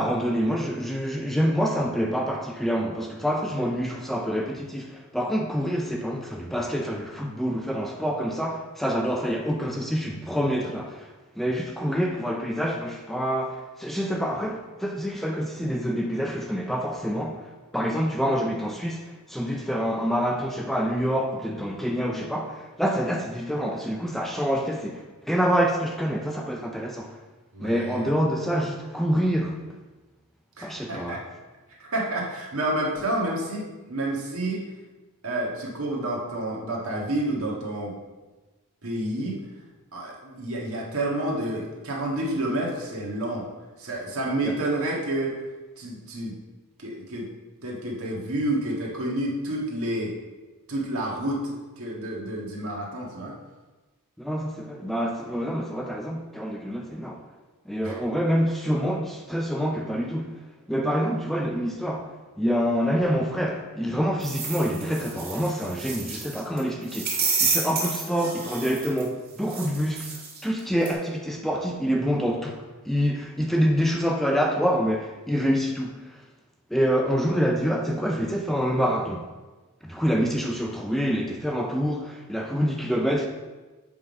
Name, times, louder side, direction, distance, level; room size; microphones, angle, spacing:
voice 1, 0.0-27.1 27.6-29.6 30.6-31.2 44.5-44.6 54.2-57.2 57.7-60.4 60.7-62.1 62.4-76.2 76.7-79.2 79.8-83.3, equal, ahead, 0.4 m, -26 dB
voice 2, 27.5-28.1 30.6-31.2 31.8-34.6 35.2-38.0 38.8-39.4 39.9-43.5 43.8-45.4 45.8-46.3 46.8-47.3 47.6-50.1 50.7-53.3 57.8-58.0, right 1 dB, 70° right, 1.6 m, -29 dB
sound 1, 64.2-66.6 66.9-69.1 69.5-70.6 70.9-71.0, right 5 dB, 40° right, 2.2 m, -30 dB
7.8 x 3.7 x 5.2 m
head